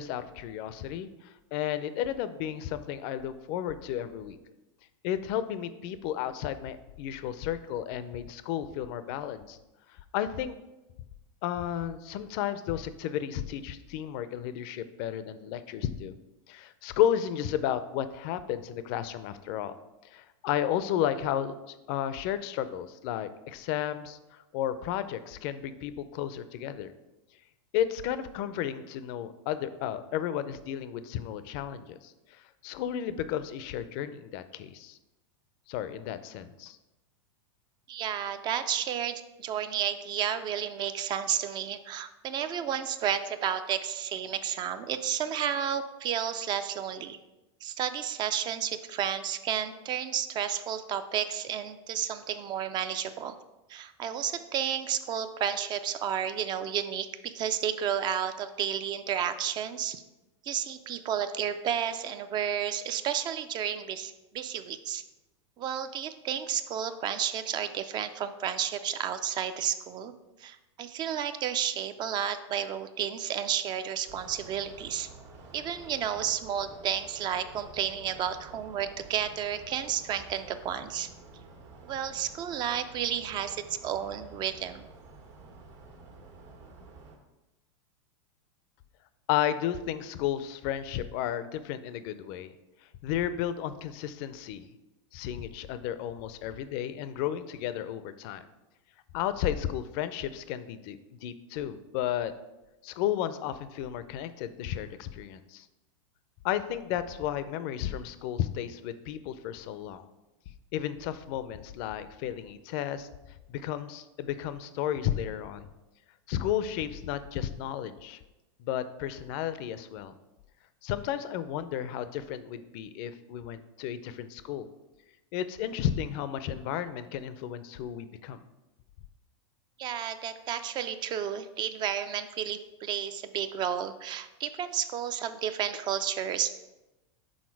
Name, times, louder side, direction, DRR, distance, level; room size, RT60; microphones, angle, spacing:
voice 1, 0.0-4.4 5.0-9.6 10.1-10.6 11.4-16.1 16.5-19.8 20.0-26.9 27.7-32.1 32.6-35.0 35.7-36.8 89.3-92.5 93.0-94.7 95.1-98.5 99.1-102.3 102.8-105.7 106.4-110.1 110.7-113.1 113.5-115.7 116.3-118.2 118.6-120.1 120.8-124.7 125.3-128.4, left 10 dB, 50° left, 13 dB, 0.5 m, -33 dB
voice 2, 37.9-47.2 47.6-53.3 53.7-60.0 60.4-65.0 65.6-70.1 70.4-75.1 75.5-81.1 81.9-84.9 129.8-136.5, right 9 dB, 30° right, 11 dB, 0.3 m, -32 dB
sound 1, 74.1-87.2, right 3 dB, 80° right, 1.6 m, -50 dB
6.4 x 4.0 x 4.6 m, 1.0 s
supercardioid pair, 130°, 16 cm